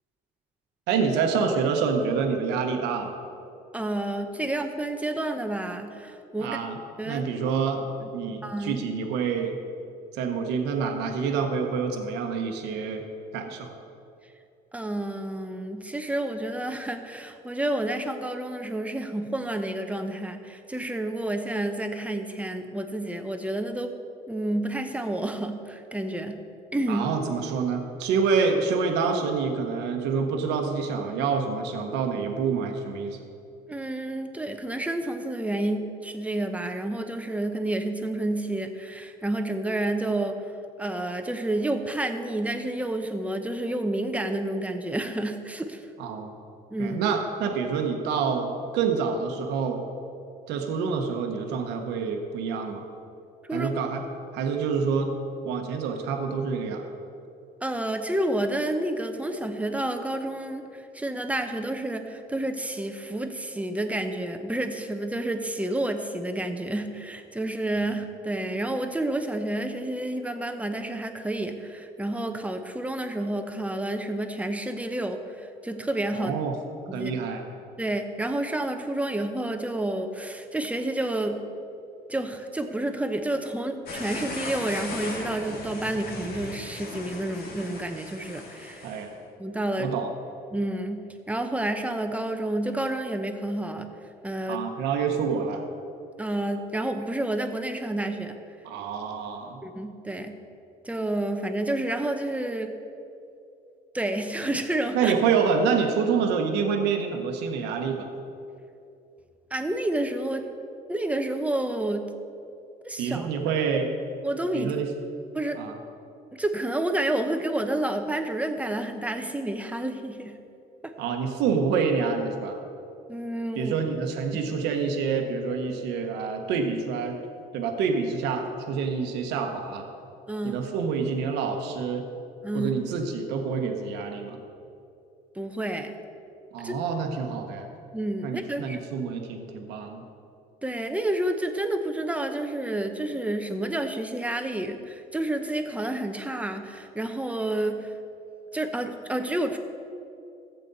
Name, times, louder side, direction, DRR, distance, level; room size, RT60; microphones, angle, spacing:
voice 1, 0.9-3.1 6.4-6.8 7.1-7.9 8.1-9.6 10.1-13.0 13.3-13.7 26.9-33.2 46.0-46.3 46.8-49.8 50.5-52.8 53.5-54.0 54.3-55.1 55.4-56.9 67.8-67.9 76.1-76.6 76.9-77.5 88.8-89.1 89.8-90.1 94.5-95.6 98.6-99.6 104.9-108.1 113.0-113.9 114.5-114.9 115.5-115.8 121.0-122.6 123.5-127.2 127.5-129.9 130.4-132.0 132.5-134.4 136.5-137.7 138.2-140.0, right 5 dB, 90° right, 4 dB, 1.1 m, -27 dB
voice 2, 3.7-6.6 7.0-7.3 8.0-8.1 8.4-8.8 14.7-23.9 24.3-26.4 26.7-27.1 33.7-40.5 40.8-45.9 46.7-47.0 53.5-53.7 57.6-76.3 76.9-77.1 77.8-81.4 82.1-88.9 89.4-89.9 90.5-93.9 94.2-94.6 96.2-98.4 99.6-100.4 100.8-102.7 103.9-105.1 109.5-110.5 110.9-112.1 112.8-113.3 114.2-114.8 115.3-115.6 116.3-120.4 120.8-120.9 123.1-123.7 130.3-130.6 132.4-132.7 135.4-136.0 136.6-136.8 137.9-138.8 140.6-147.9 148.5-149.6, right 1 dB, 10° right, 6 dB, 0.8 m, -29 dB
sound 1, 83.9-89.1, left 2 dB, 65° left, 2.0 m, -37 dB
14.0 x 8.1 x 4.1 m, 2.7 s
cardioid pair, 110°, 17 cm